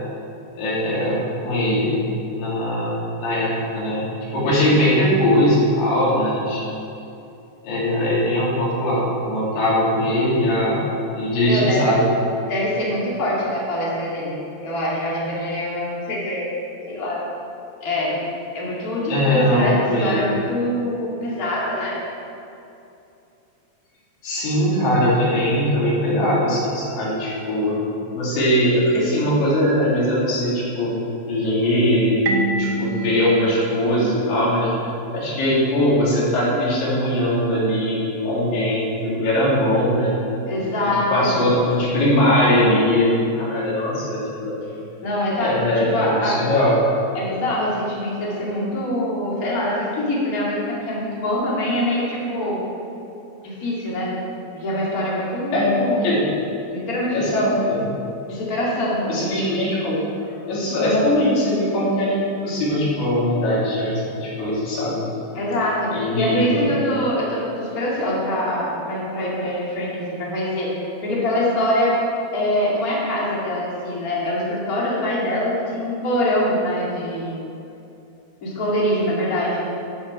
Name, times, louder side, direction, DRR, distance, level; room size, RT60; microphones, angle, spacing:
voice 1, 0.5-2.0 2.3-4.1 4.3-6.6 7.6-12.1 19.1-20.3 24.2-27.8 28.1-30.9 31.3-32.2 32.6-34.7 35.1-40.2 40.8-43.1 43.4-44.6 45.4-46.8 55.5-56.3 57.1-57.9 59.1-60.0 60.5-62.1 62.4-65.0 65.9-66.7, left 1 dB, 70° left, -8 dB, 5.2 m, -20 dB
voice 2, 11.4-11.9 12.5-16.4 16.9-17.2 17.8-18.2 18.5-22.0 40.4-41.5 45.0-46.6 47.1-52.6 53.4-54.1 54.5-56.2 56.7-57.3 58.3-59.1 65.3-70.8 71.0-72.0 72.3-77.4 78.4-79.6, left 1 dB, 90° left, -6 dB, 0.7 m, -24 dB
Marimba xylophone, 32.3-34.9, right 3 dB, 80° right, 2.1 m, -28 dB
12.0 x 6.6 x 6.1 m, 2.7 s
omnidirectional pair, 5.5 m